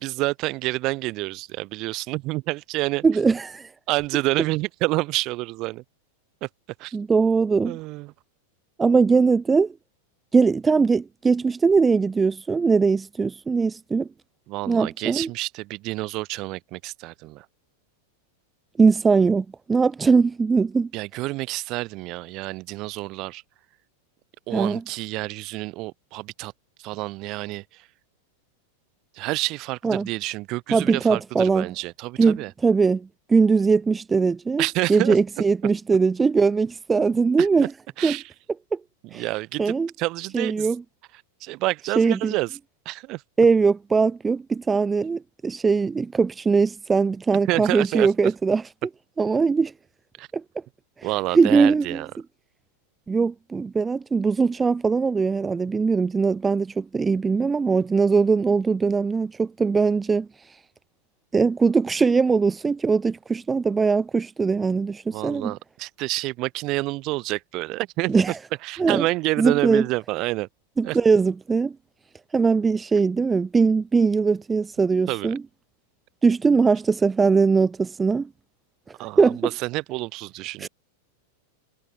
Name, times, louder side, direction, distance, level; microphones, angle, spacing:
voice 1, 0.0-3.0 3.9-5.8 6.4-6.5 6.8-7.0 7.6-8.1 14.5-17.4 20.9-23.4 24.5-26.5 26.8-27.9 29.1-32.5 34.6-35.2 37.4-37.5 38.0-38.2 39.1-40.7 41.4-42.5 42.8-43.2 47.5-48.1 50.2-50.3 51.0-52.1 65.1-68.2 68.6-70.5 70.8-71.0 75.1-75.3 79.0-80.7, right 21 dB, 45° right, 1.3 m, -28 dB
voice 2, 3.0-3.7 6.9-7.8 8.8-9.7 10.3-14.1 14.7-15.3 18.8-20.9 24.5-24.8 29.8-30.1 30.7-31.7 32.2-34.6 34.9-37.7 38.0-38.2 38.7-38.8 39.1-39.2 39.6-39.9 40.3-40.8 42.0-42.3 43.4-48.6 49.2-49.7 50.3-50.4 51.0-51.1 51.3-52.0 53.1-60.6 61.3-65.5 68.1-68.4 68.8-69.0 69.4-69.8 70.8-71.8 72.3-75.4 76.2-78.3 79.2-79.4 80.6-80.7, right 4 dB, 15° right, 0.4 m, -21 dB
hypercardioid pair, 105°, 0 cm